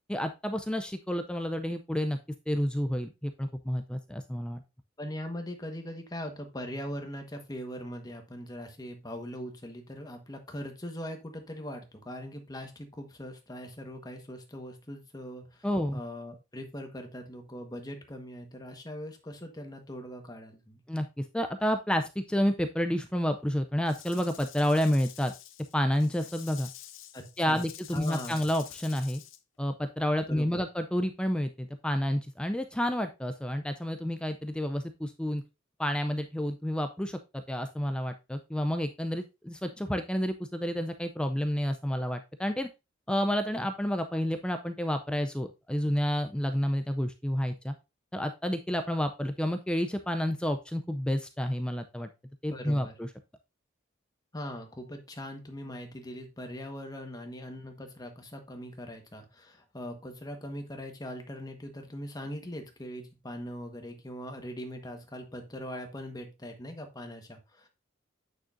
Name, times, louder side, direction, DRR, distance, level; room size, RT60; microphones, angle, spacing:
voice 1, 0.1-2.2 2.5-4.6 15.6-16.0 20.9-25.3 25.7-26.7 27.4-29.2 29.6-35.4 35.8-42.7 43.1-47.7 48.1-52.1 52.4-53.1, equal, 5° left, 7 dB, 0.4 m, -30 dB
voice 2, 5.0-15.7 15.9-20.8 27.1-28.5 30.3-30.6 52.5-52.9 54.3-67.7, equal, 20° left, 4 dB, 1.4 m, -41 dB
Rattle / Rattle (instrument), 23.8-29.4, left 12 dB, 85° left, 0.7 m, -48 dB
8.9 x 6.3 x 2.6 m, 0.25 s
head